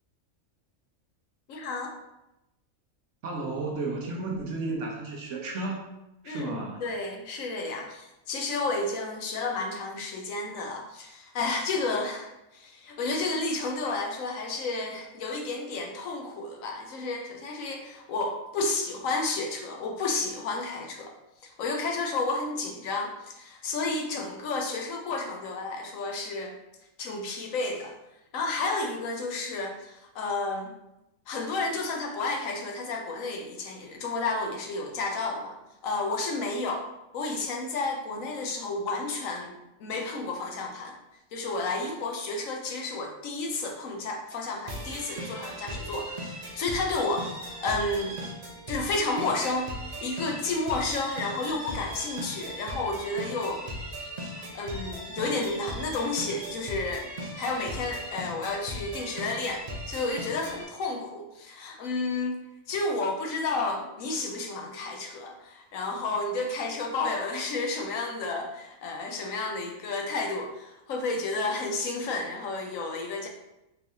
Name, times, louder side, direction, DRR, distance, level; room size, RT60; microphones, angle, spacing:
voice 1, 1.5-1.9 6.2-21.1 21.4-26.5 27.0-27.9 28.3-30.7 31.3-35.6 35.8-36.9 37.1-39.5 39.8-41.0 41.3-48.2 48.7-53.6 54.5-57.1 57.4-62.4 62.7-73.3, left 3 dB, 75° left, 2 dB, 1.1 m, -31 dB
voice 2, 3.2-5.9 6.2-7.0, right 3 dB, 65° right, 0 dB, 1.0 m, -33 dB
sound 1, 44.7-60.6, equal, 40° right, 0.7 m, -38 dB
4.5 x 3.3 x 2.7 m, 0.92 s
omnidirectional pair, 1.4 m